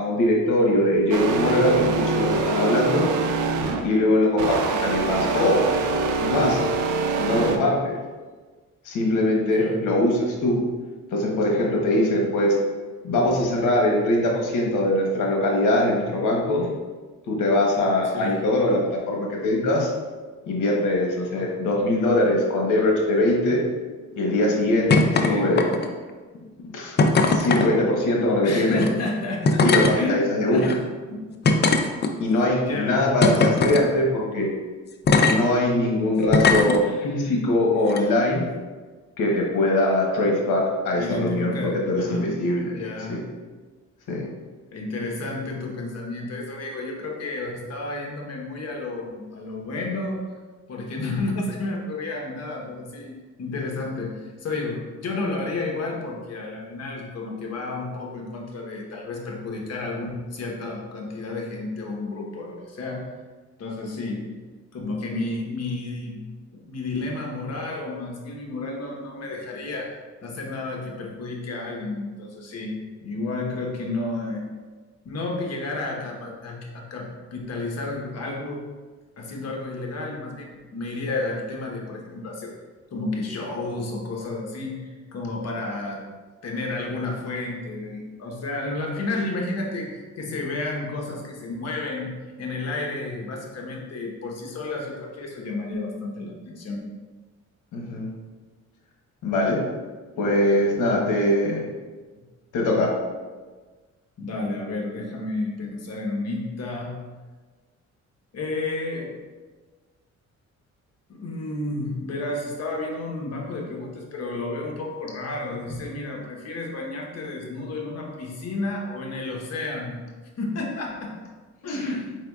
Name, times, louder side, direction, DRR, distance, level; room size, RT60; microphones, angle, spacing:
voice 1, 0.0-3.1 3.8-5.6 6.2-6.6 7.2-8.0 8.8-10.6 11.1-12.6 13.0-16.7 17.3-19.9 20.4-23.6 24.2-25.7 26.7-27.0 27.3-28.8 29.6-29.8 30.1-30.6 32.2-34.5 35.2-38.4 39.2-42.7 43.1-43.2 44.1-44.3 97.7-98.1 99.2-99.6 100.2-101.7 102.5-102.9 121.7-121.9, left 1 dB, 80° left, -1 dB, 1.1 m, -22 dB
sound 1, 1.1-3.9 4.4-7.6, right 4 dB, 80° right, 0.5 m, -24 dB
voice 2, 24.9-25.5 28.4-29.6 29.9-30.2 30.5-30.8 31.1-31.2 32.5-33.1 40.9-42.3 42.7-43.2 44.7-50.2 50.7-63.0 63.6-64.3 64.7-66.2 66.7-69.9 70.2-72.7 73.0-74.4 75.0-78.6 79.2-82.5 82.9-86.1 86.4-89.9 90.2-92.1 92.4-96.9 104.2-106.9 108.3-109.1 111.1-120.0 120.4-121.2 121.6-122.1, left 2 dB, 55° left, 0 dB, 1.1 m, -31 dB
sound 2, 24.9-25.3 25.6-26.0 27.0-27.7 28.7-28.9 29.4-29.9 30.6-30.7 31.4-32.3 33.2-33.8 35.1-35.4 36.3-36.8 37.9-38.0, left 3 dB, 35° left, 0.4 m, -19 dB
4.8 x 4.5 x 2.4 m, 1.4 s
cardioid pair, 90°, 30 cm